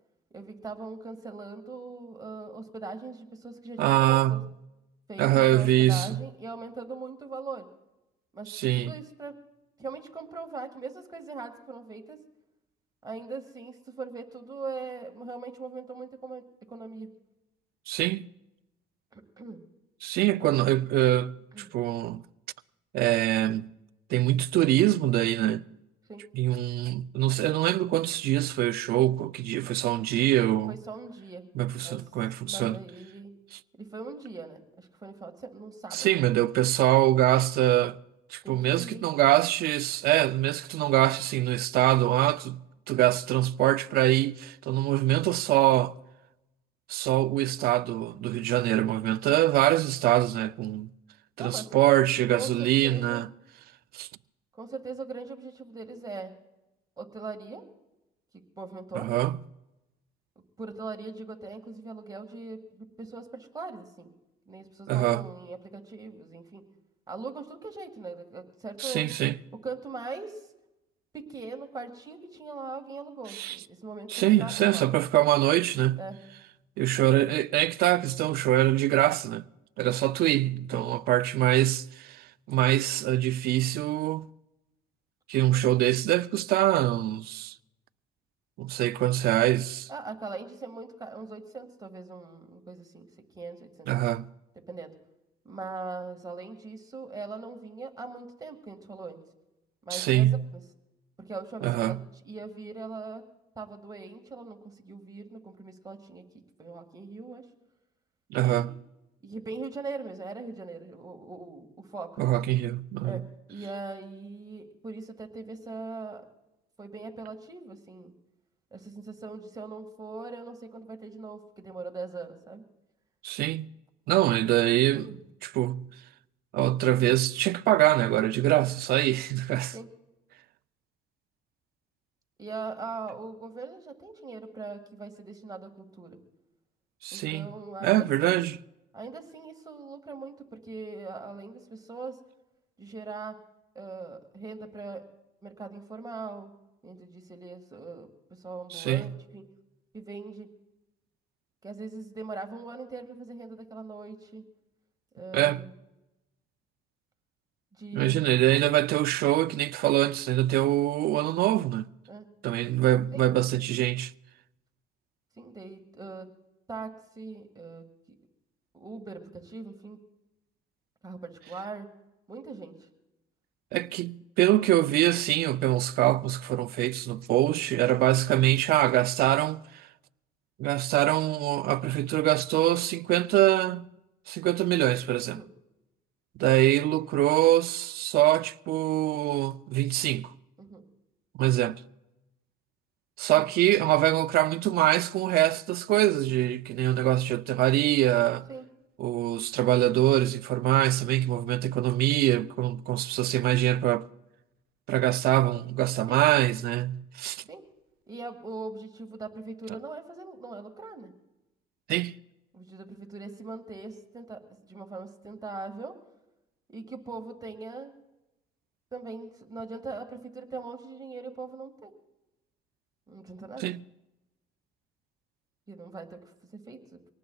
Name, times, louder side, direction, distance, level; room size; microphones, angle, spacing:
voice 1, 0.3-4.4 5.1-7.7 8.3-9.4 9.8-12.2 13.0-17.1 19.1-19.6 21.5-21.7 26.1-26.2 30.7-31.4 31.8-32.0 32.4-33.3 33.8-36.1 38.4-39.0 48.1-48.2 49.3-49.4 51.4-51.7 52.3-53.2 54.6-56.3 57.0-57.6 58.6-59.1 60.4-64.1 64.5-66.6 67.1-69.1 69.6-70.4 71.1-74.8 76.0-76.2 80.7-80.9 85.5-85.7 89.9-93.1 93.3-93.9 94.7-94.9 95.5-99.2 99.9-100.6 101.2-102.0 102.2-103.2 103.6-106.2 106.6-107.5 108.4-108.6 109.2-112.3 113.0-113.2 113.5-116.2 116.8-118.1 118.7-122.6 124.9-125.2 129.7-129.9 132.4-136.2 137.1-138.5 138.9-142.2 142.8-143.4 143.8-145.0 145.4-146.5 146.8-149.4 149.9-150.5 151.6-154.5 155.1-155.7 157.8-158.2 162.1-162.3 163.1-163.3 165.4-166.3 166.7-168.2 168.7-170.0 171.0-171.9 172.3-172.8 173.9-174.0 183.7-183.8 185.2-185.5 190.6-190.8 193.4-193.5 198.5-198.7 206.1-206.2 207.5-207.6 208.1-211.1 212.5-215.9 216.7-217.9 218.9-221.9 223.1-223.6 225.7-227.0, right 4 dB, 20° right, 1.9 m, -41 dB
voice 2, 3.8-4.5 5.2-6.2 8.5-9.0 17.9-18.3 20.0-22.2 22.9-23.7 24.1-25.6 26.4-30.8 31.5-32.8 33.5-33.6 35.9-38.0 38.3-46.0 46.9-50.9 51.4-53.3 53.9-54.1 58.9-59.4 64.9-65.3 68.8-69.3 73.3-73.6 74.1-76.0 76.8-79.5 79.8-84.3 85.3-87.5 88.6-89.9 93.9-94.3 99.9-100.5 101.6-102.0 108.3-108.7 112.2-113.2 123.2-123.7 124.1-125.9 126.5-129.7 137.0-137.5 137.8-138.6 148.7-149.1 155.3-155.6 157.9-161.9 162.4-164.1 173.7-179.9 180.6-183.8 184.3-185.4 186.4-190.3 191.3-191.8 193.2-198.5 199.0-204.1 204.9-207.4 211.9-212.1 223.6-223.8, right 14 dB, 65° right, 0.4 m, -24 dB
24.5 x 18.5 x 2.3 m
cardioid pair, 110°, 17 cm